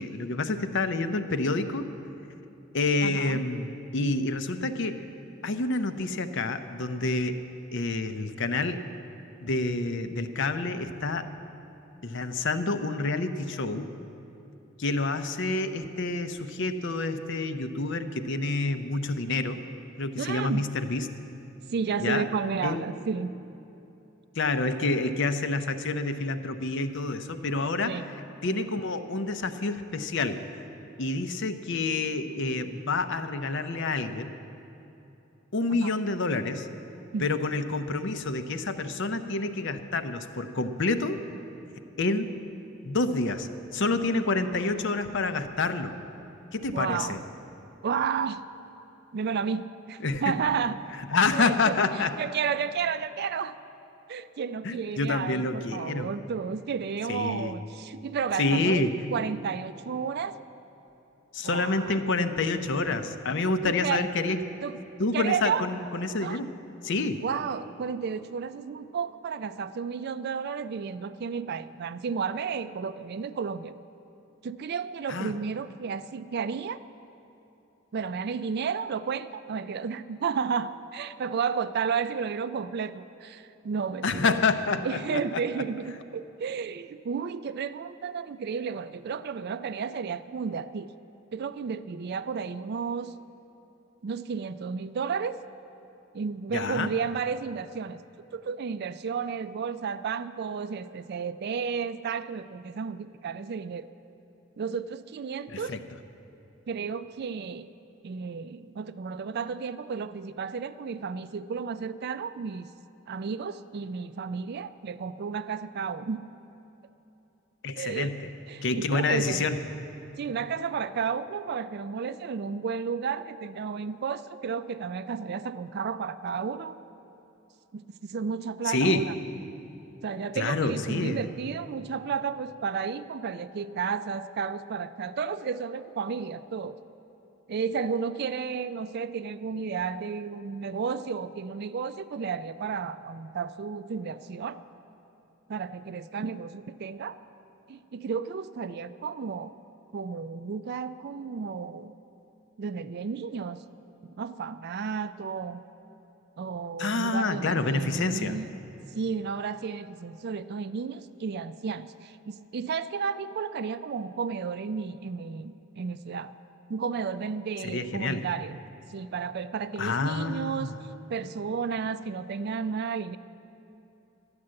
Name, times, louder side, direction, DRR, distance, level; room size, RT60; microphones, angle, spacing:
voice 1, 0.0-1.9 2.7-5.0 5.4-7.3 7.7-8.8 9.4-11.3 12.0-13.9 14.8-19.6 20.0-21.1 22.0-22.3 22.6-22.8 24.4-28.1 28.4-30.4 31.0-34.3 35.5-36.7 37.2-41.2 42.0-42.3 42.8-45.9 46.5-47.2 50.0-50.3 51.1-52.1 54.6-56.1 57.1-57.6 58.4-59.0 61.3-64.4 65.0-66.5 66.8-67.2 75.1-75.3 84.0-85.4 96.5-96.9 105.5-105.8 117.6-118.3 118.6-119.7 128.6-129.1 130.3-131.3 156.8-158.4 167.6-168.2 169.8-170.8, left 3 dB, 65° left, 10 dB, 0.7 m, -28 dB
voice 2, 3.0-3.4 20.2-20.6 21.7-23.3 27.8-28.0 35.7-35.9 37.1-37.3 46.7-47.2 47.8-48.4 49.1-50.8 51.4-51.8 52.2-53.6 54.1-58.9 59.1-60.4 61.4-62.0 63.6-64.1 64.6-64.8 65.1-65.6 66.2-66.4 67.2-73.7 74.4-76.8 77.9-84.3 84.8-90.9 91.3-93.1 94.0-95.4 96.1-98.0 98.3-103.9 104.6-105.7 106.7-107.7 108.0-112.7 113.1-116.2 117.8-118.1 118.5-119.4 120.2-126.8 127.7-129.1 130.0-136.8 137.5-144.6 145.5-147.2 147.7-149.5 149.9-151.9 152.6-153.6 154.1-155.6 156.4-158.5 158.9-166.3 166.7-168.6 168.9-170.7 171.1-173.2, right 6 dB, 55° right, 12 dB, 0.4 m, -32 dB
13.0 x 9.7 x 7.6 m, 3.0 s
head